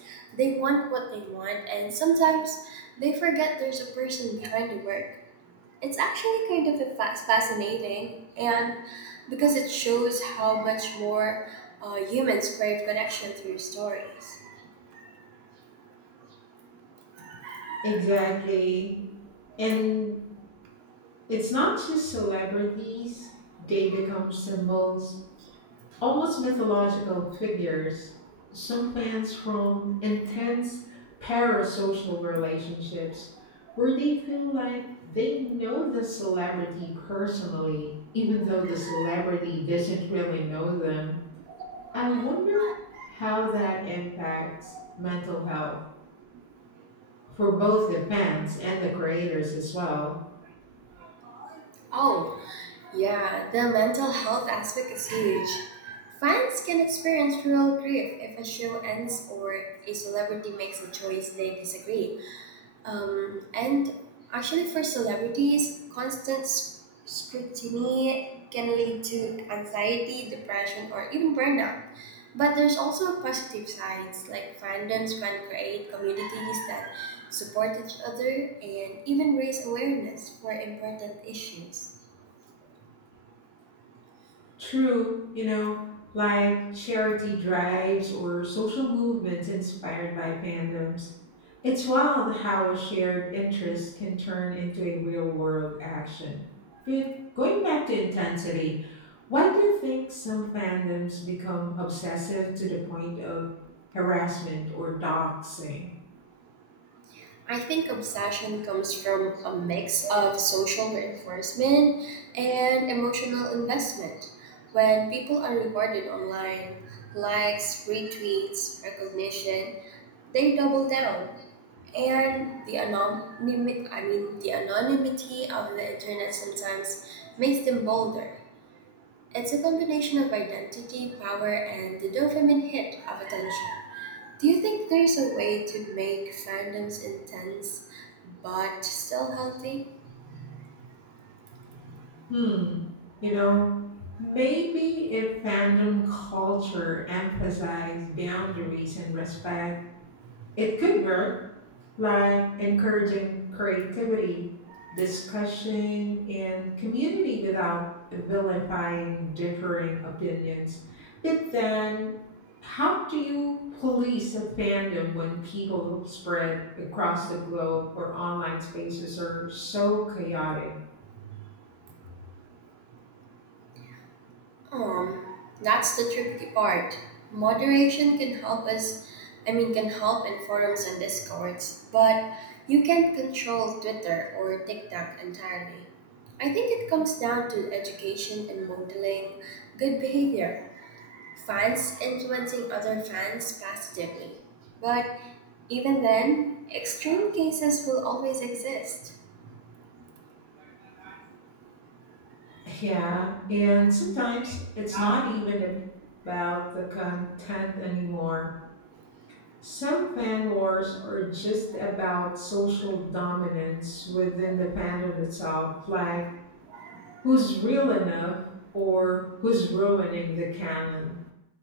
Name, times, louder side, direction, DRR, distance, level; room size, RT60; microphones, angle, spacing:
voice 1, 0.1-5.0 5.8-8.1 8.4-11.4 11.8-14.0 17.4-18.0 38.8-39.2 41.7-41.8 42.1-42.2 42.5-42.7 51.9-56.0 56.2-59.6 59.9-60.7 61.0-61.5 61.9-62.4 62.9-63.9 64.3-65.7 66.0-66.6 67.1-68.2 68.5-71.7 72.4-73.4 73.8-77.7 78.0-80.1 80.4-80.9 81.3-81.5 107.5-114.1 114.7-116.7 117.2-118.7 119.0-119.7 120.3-121.2 121.9-128.3 129.3-135.6 135.9-137.6 138.4-139.8 174.7-175.3 175.6-176.8 177.3-178.9 179.2-182.2 182.7-184.6 184.9-185.6 186.4-190.5 191.5-194.3 194.8-195.0 195.7-198.8 204.9-205.2, right 5 dB, 85° right, 2 dB, 1.9 m, -27 dB
voice 2, 17.8-19.0 19.6-20.2 21.3-23.3 23.7-25.1 26.0-28.1 28.5-33.2 33.8-41.2 41.9-42.7 43.1-44.7 45.0-45.7 47.3-50.2 84.6-85.8 86.1-91.1 91.6-96.4 96.8-97.0 97.3-103.5 103.9-105.9 142.3-142.8 143.2-143.8 144.2-149.7 150.6-151.3 152.0-154.4 154.9-157.8 158.1-162.1 162.6-170.7 202.7-205.7 206.2-208.5 209.6-216.2 217.2-218.4 218.7-221.1, right 1 dB, 50° left, -8 dB, 0.4 m, -27 dB
6.0 x 2.1 x 4.0 m, 0.83 s
omnidirectional pair, 3.4 m